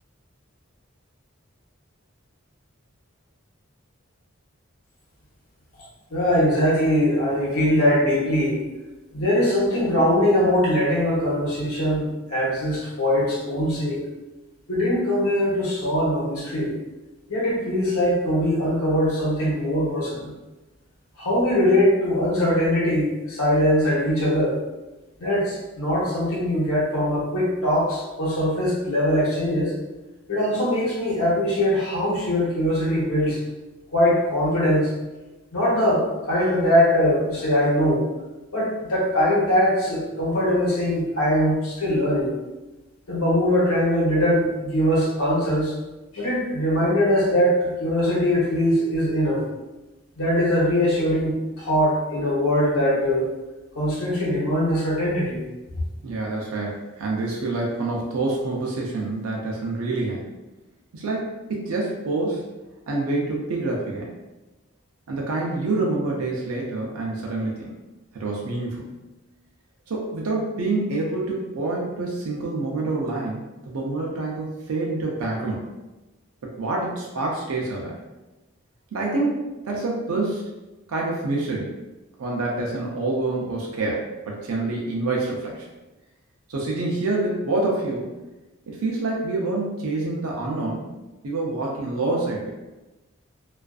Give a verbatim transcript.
Yeah, exactly. I feel that deeply. There is something grounding about letting a conversation exist for its own sake. We didn't come here to solve a mystery, yet it feels like we uncovered something more personal. How we relate to uncertainty, silence, and each other. That's not something you get from a quick talks or surface level exchanges. It also makes me appreciate how shared curiosity builds quite confidence, not the kind that uh, say I know, but the kind that's comfortable saying I am still learning. The Bermuda Triangle didn't give us answers, but it reminded us that curiosity at least is enough. That is a reassuring thought in a world that uh, constantly demands the certainty. Yeah, that's right. And this feel like one of those conversations that doesn't really end. It's like it just pause and wait to pick it up again. And the kind you remember days later and suddenly think that was meaningful. So without being able to point to a single moment or line, the Bermuda Triangle fade into a background. But what it sparks stays alive. And I think that's a best kind of mystery, one that doesn't overwhelm or scare, but generally invites reflection. So sitting here with both of you, it feels like we weren't chasing the unknown, we were walking alongside it.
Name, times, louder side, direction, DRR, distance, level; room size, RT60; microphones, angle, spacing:
voice 1, 6.1-8.6 9.1-14.0 14.7-16.8 17.3-20.3 21.2-24.6 25.2-29.7 30.3-33.4 33.9-34.9 35.5-38.1 38.5-42.3 43.1-45.7 46.1-49.4 50.2-53.3 53.8-55.4, equal, 85° left, -6 dB, 0.9 m, -21 dB
voice 2, 56.0-60.3 60.9-62.5 62.9-64.1 65.1-67.7 68.1-69.0 69.9-75.7 76.4-78.0 78.9-80.5 80.9-81.7 82.2-85.7 86.5-88.2 88.7-90.9 91.2-92.5, right 2 dB, 85° right, -2 dB, 0.4 m, -27 dB
2.4 x 2.3 x 2.3 m, 1.1 s
head